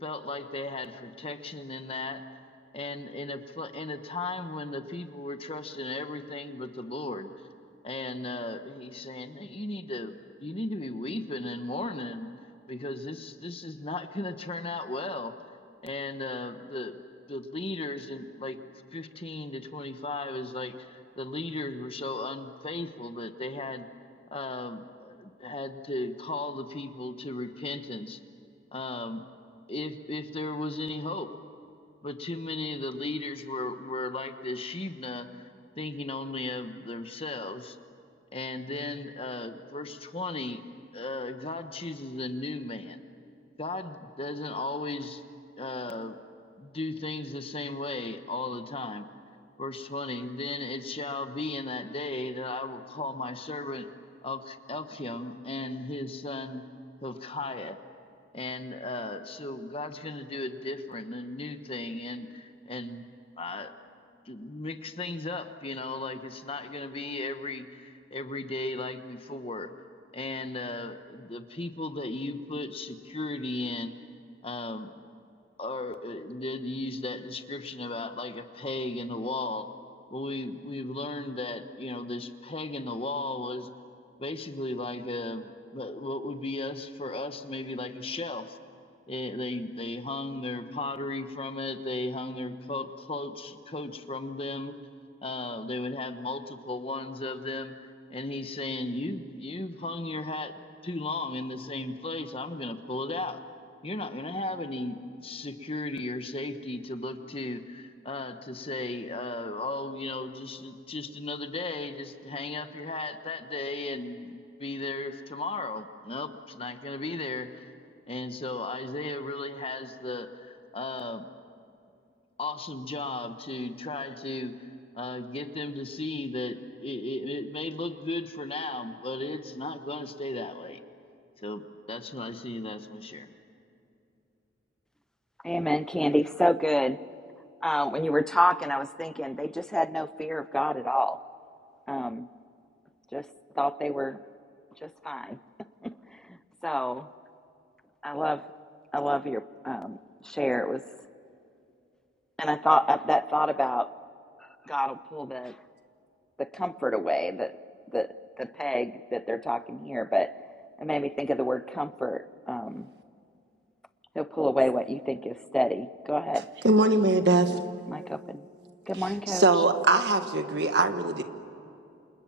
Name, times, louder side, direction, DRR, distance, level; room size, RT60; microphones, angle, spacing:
voice 1, 0.0-2.2 2.7-7.3 7.8-10.1 10.4-12.3 12.7-15.6 15.8-17.0 17.3-18.6 18.9-23.9 24.3-28.2 28.7-29.2 29.7-31.3 32.0-35.5 35.8-37.8 38.3-43.0 43.6-45.2 45.6-46.2 46.6-49.0 49.6-53.9 54.2-56.6 57.0-57.8 58.3-63.0 63.4-63.7 64.3-69.7 70.1-74.0 74.4-75.0 75.6-79.7 80.1-83.7 84.2-88.6 89.1-94.8 95.2-100.6 100.8-103.4 103.8-117.7 118.1-121.3 122.4-124.7 124.9-130.8 131.4-133.3, left 2 dB, 30° left, 8 dB, 1.2 m, -36 dB
voice 2, 135.4-137.0 137.6-141.2 141.9-142.3 143.1-143.3 143.6-144.2 144.8-145.4 145.8-147.1 148.0-148.5 148.9-150.0 150.2-150.8 152.4-153.9 154.7-155.6 156.4-157.6 157.9-160.3 160.8-162.9 164.2-166.5 167.5-167.6 167.9-168.4 168.9-169.4, equal, 5° left, 13 dB, 0.5 m, -28 dB
voice 3, 166.6-167.5 168.9-171.2, right 2 dB, 65° right, 8 dB, 1.6 m, -22 dB
28.5 x 27.5 x 7.3 m, 2.6 s
head